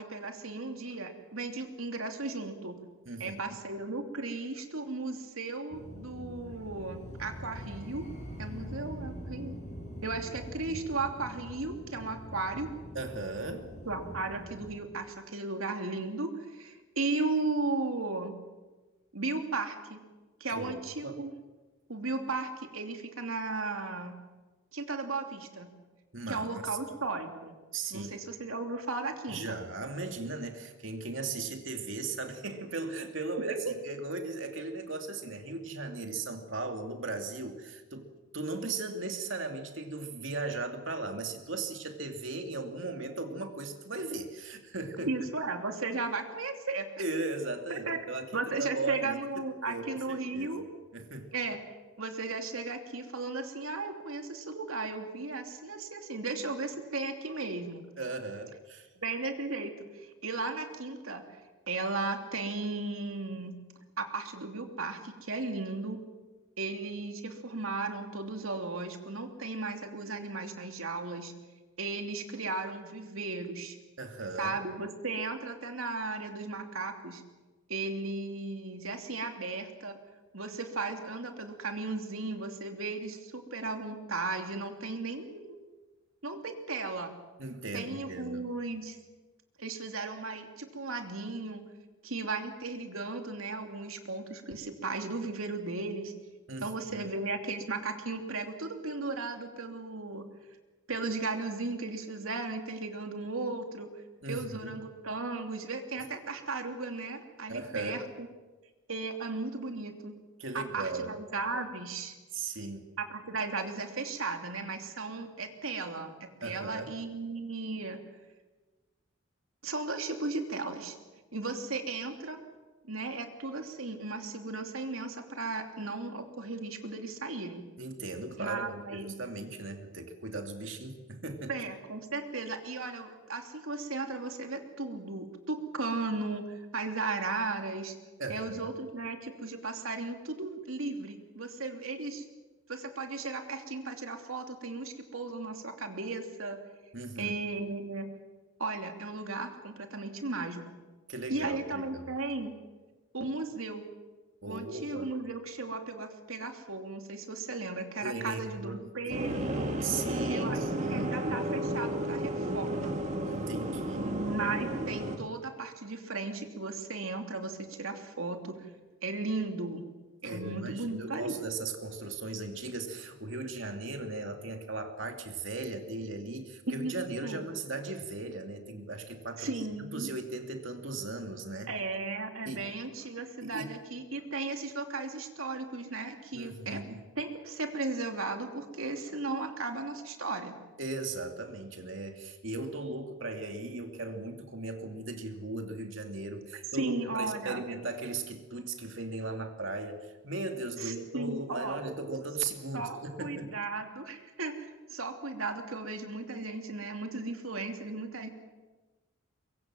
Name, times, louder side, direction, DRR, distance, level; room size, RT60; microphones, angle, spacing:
voice 1, 0.0-2.8 3.2-8.0 8.4-9.6 10.0-12.7 13.8-18.4 19.1-20.0 20.4-21.3 21.9-24.2 24.7-25.7 26.3-27.6 27.9-29.6 33.4-33.7 45.0-46.9 47.8-48.0 48.3-50.6 51.3-51.6 52.0-57.8 59.0-61.2 61.7-63.6 64.0-66.0 66.6-71.3 71.8-73.8 74.4-77.2 77.7-80.0 80.3-85.6 86.2-87.1 87.7-89.0 89.6-91.6 92.0-96.1 96.6-100.2 100.9-103.9 104.3-108.3 108.9-110.1 110.5-112.1 113.0-118.0 119.6-121.0 121.3-122.4 122.8-127.7 128.4-129.1 131.5-137.9 138.3-142.3 142.7-146.6 147.2-148.1 148.6-150.6 151.3-152.5 153.1-153.8 154.4-159.8 160.3-160.6 160.9-163.0 164.0-168.7 169.0-169.9 170.2-171.4 176.7-176.9 177.2-177.4 179.4-180.1 181.7-186.8 187.2-190.6 196.7-197.6 200.8-201.8 202.7-208.3, right 3 dB, 90° right, 5 dB, 2.9 m, -35 dB
voice 2, 3.1-3.4 12.9-13.7 20.5-21.2 26.1-26.8 27.7-28.1 29.3-33.6 33.8-45.1 45.9-46.0 47.0-49.2 49.7-50.6 50.9-51.3 58.0-58.9 74.0-74.5 87.4-88.4 96.5-97.1 104.2-104.8 107.5-108.1 110.4-111.2 112.3-112.9 116.4-116.9 127.8-131.5 138.2-138.7 146.9-147.3 151.1-152.1 154.4-155.1 158.0-158.9 159.4-161.2 163.3-164.0 170.2-179.6 179.9-181.7 182.5-182.7 183.4-183.7 186.3-187.0 190.8-203.5, right 3 dB, 65° right, 5 dB, 2.6 m, -37 dB
sound 1, 5.7-14.8, equal, 35° left, 5.2 m, -44 dB
sound 2, 159.1-165.2, right 1 dB, 35° right, 2.2 m, -33 dB
23.0 x 22.5 x 7.6 m, 1.2 s
head